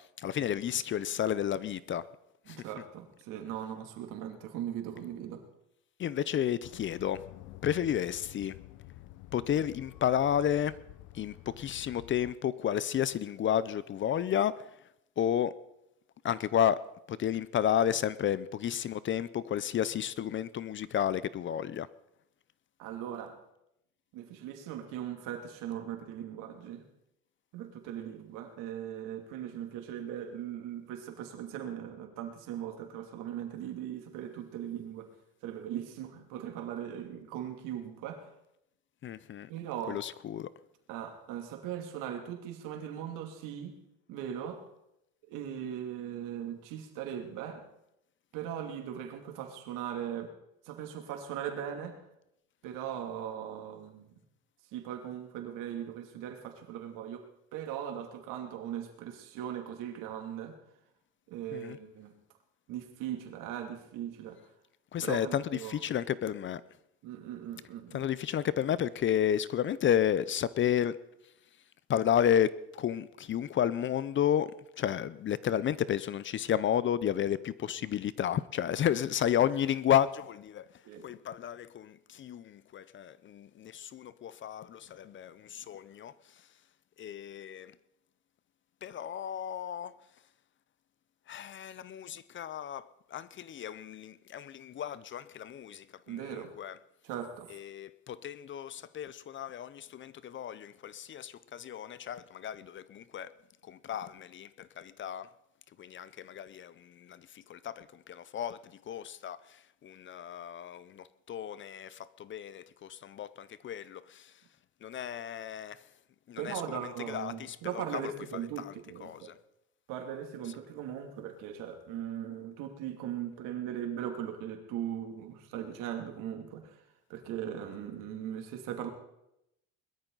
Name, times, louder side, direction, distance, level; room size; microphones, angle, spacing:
voice 1, 0.0-2.0 2.5-2.6 6.0-7.2 7.6-8.6 9.3-10.8 11.1-14.7 15.2-15.5 16.2-16.8 17.1-21.9 39.0-39.5 39.9-40.5 61.5-61.8 64.9-66.6 67.9-71.0 71.9-74.5 74.8-80.7 81.0-86.1 87.0-87.7 88.8-89.9 91.3-96.8 97.5-103.3 103.6-105.3 105.8-114.3 114.8-115.8 116.3-118.1 118.6-118.7 119.0-119.3, left 10 dB, 35° left, 0.6 m, -32 dB
voice 2, 2.5-5.4 22.8-23.4 24.1-26.8 27.5-35.1 35.4-38.3 39.5-40.0 40.9-43.8 44.1-44.7 45.2-47.6 48.3-50.3 50.6-52.0 52.6-54.1 54.7-57.2 57.5-60.6 61.3-62.1 62.7-64.4 65.0-65.8 67.0-68.0 80.8-81.1 96.1-96.5 97.0-97.5 116.4-119.3 119.9-126.7 127.1-128.9, right 10 dB, 75° right, 2.7 m, -39 dB
sound 1, 6.6-12.3, left 16 dB, 70° left, 0.9 m, -50 dB
21.0 x 13.0 x 4.0 m
supercardioid pair, 105°, 32 cm